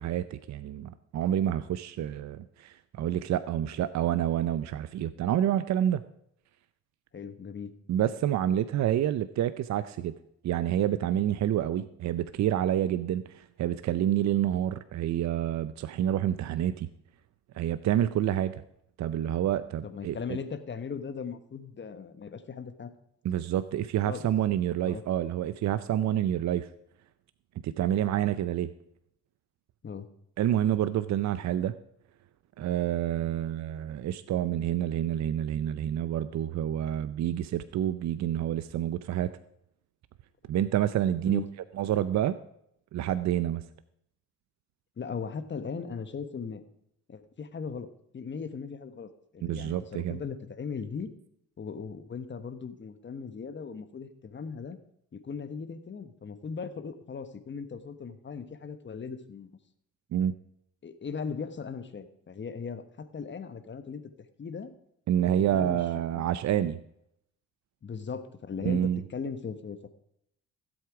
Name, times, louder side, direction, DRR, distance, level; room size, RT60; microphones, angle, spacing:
voice 1, 0.0-6.0 7.9-10.1 10.4-16.9 17.6-18.5 19.0-20.2 23.2-26.7 27.6-28.7 30.4-31.7 32.6-39.3 40.5-41.4 41.8-42.3 42.9-43.6 49.4-50.2 60.1-60.3 65.1-66.8 68.6-69.0, right 11 dB, 65° right, 13 dB, 0.6 m, -28 dB
voice 2, 7.1-7.7 19.8-22.9 24.1-24.3 24.8-25.0 29.8-30.1 41.2-41.5 45.0-46.6 47.1-47.9 48.1-51.1 51.6-54.8 55.1-59.5 60.8-64.0 64.4-64.7 65.2-65.8 66.1-66.3 67.8-69.9, left 5 dB, 40° left, 10 dB, 1.3 m, -38 dB
16.0 x 8.0 x 4.8 m, 0.74 s
cardioid pair, 90°, 30 cm